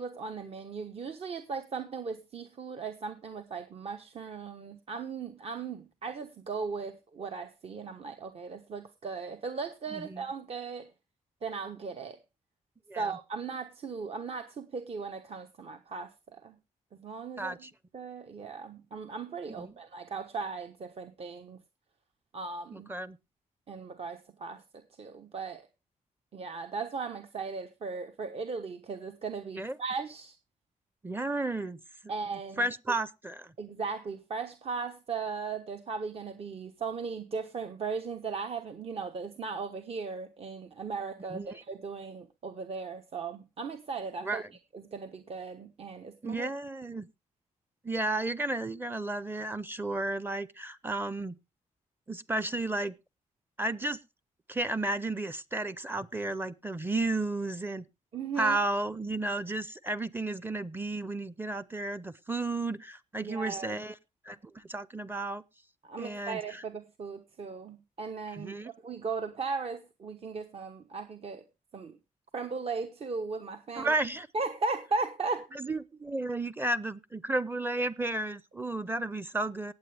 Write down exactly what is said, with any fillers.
what's on the menu. Usually it's like something with seafood or something with like mushrooms. I'm I'm I just go with what I see and I'm like, okay, this looks good. If it looks good, it Mm-hmm. sounds good, then I'll get it. Yeah, So I'm not too I'm not too picky when it comes to my pasta. As long as it's got you. good, yeah. I'm I'm pretty Mhm. open. Like I'll try different things um Okay. in regards to pasta too. But yeah, that's why I'm excited for for Italy because it's gonna be Okay. fresh Yes. and Fresh pasta. exactly fresh pasta. There's probably gonna be so many different versions that I haven't, you know, that it's not over here in America that Mhm. they're doing over there. So I'm excited. I feel Right. like it's gonna be good and it's gonna be Yes. Yeah, you're gonna you're gonna love it, I'm sure. Like, um, especially like I just can't imagine the aesthetics out there, like the views and hmm how, you know, just everything is gonna be when you get out there, the food, like you were yeah. saying, like we've been talking about. I'm And excited for the food too. And then mhm. if we go to Paris, we can get some, I could get some creme brulee too with my family. Right. As you yeah, you can have the creme brulee in Paris. Ooh, that'll be so good.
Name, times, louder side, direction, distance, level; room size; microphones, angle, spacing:
voice 1, 0.0-10.9 11.4-12.2 13.0-16.6 17.0-17.7 17.9-21.6 22.3-22.9 23.7-25.7 26.3-30.3 32.1-32.6 33.6-44.4 44.7-46.5 58.1-58.6 63.2-63.8 65.8-68.5 68.8-71.4 71.7-72.0 72.3-73.9 74.3-75.5, right 4 dB, 45° right, 1.1 m, -37 dB
voice 2, 9.9-10.2 12.9-13.1 17.4-17.7 19.5-19.7 22.7-23.2 29.5-29.8 31.0-31.8 32.6-33.5 41.3-41.6 44.2-44.5 46.2-47.1 47.8-51.4 52.1-52.9 53.6-54.0 54.5-57.8 58.4-64.0 64.2-65.4 66.0-66.6 68.3-68.7 73.8-74.3 75.5-79.7, right 2 dB, 15° right, 0.7 m, -33 dB
18.5 x 7.8 x 3.4 m
cardioid pair, 110°, 14 cm